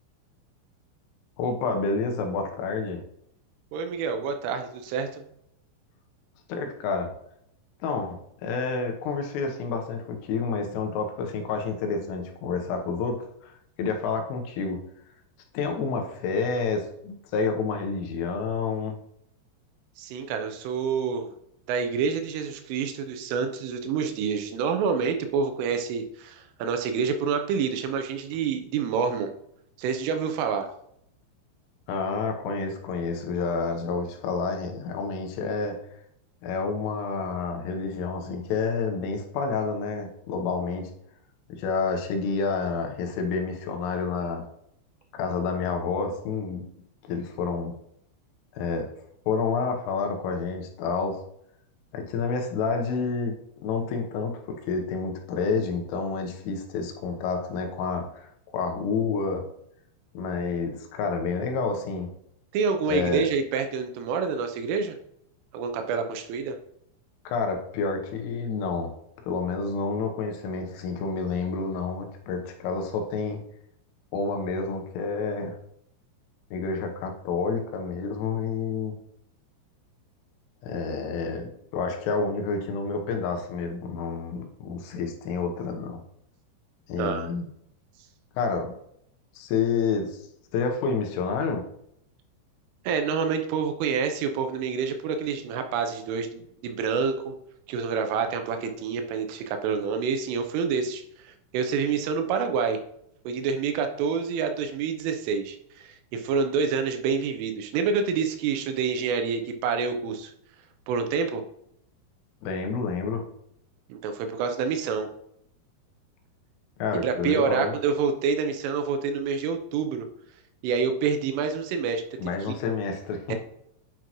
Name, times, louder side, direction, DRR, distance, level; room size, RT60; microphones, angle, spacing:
voice 1, 1.4-3.0 6.5-7.1 7.8-13.5 13.8-14.8 15.5-19.0 31.9-35.8 36.4-40.9 41.5-44.4 45.1-46.7 47.1-47.7 48.5-48.9 49.3-51.2 51.9-58.3 58.5-59.4 60.2-62.1 62.9-63.3 67.3-68.9 69.3-73.4 74.1-75.6 76.5-79.0 80.6-86.0 86.9-87.5 88.4-88.7 89.4-90.2 90.5-91.6 112.4-113.2 116.8-117.7 122.2-123.4, left 4 dB, 85° left, 4 dB, 3.7 m, -29 dB
voice 2, 3.7-5.2 20.0-21.3 21.7-29.3 29.8-30.7 62.5-65.0 65.5-66.6 87.0-87.3 92.8-97.3 97.7-102.8 103.2-110.3 110.9-111.4 113.9-115.1 117.0-120.1 120.6-122.0 123.3-123.4, right 5 dB, 85° right, 6 dB, 3.4 m, -27 dB
9.4 x 6.1 x 3.0 m, 0.73 s
omnidirectional pair, 5.6 m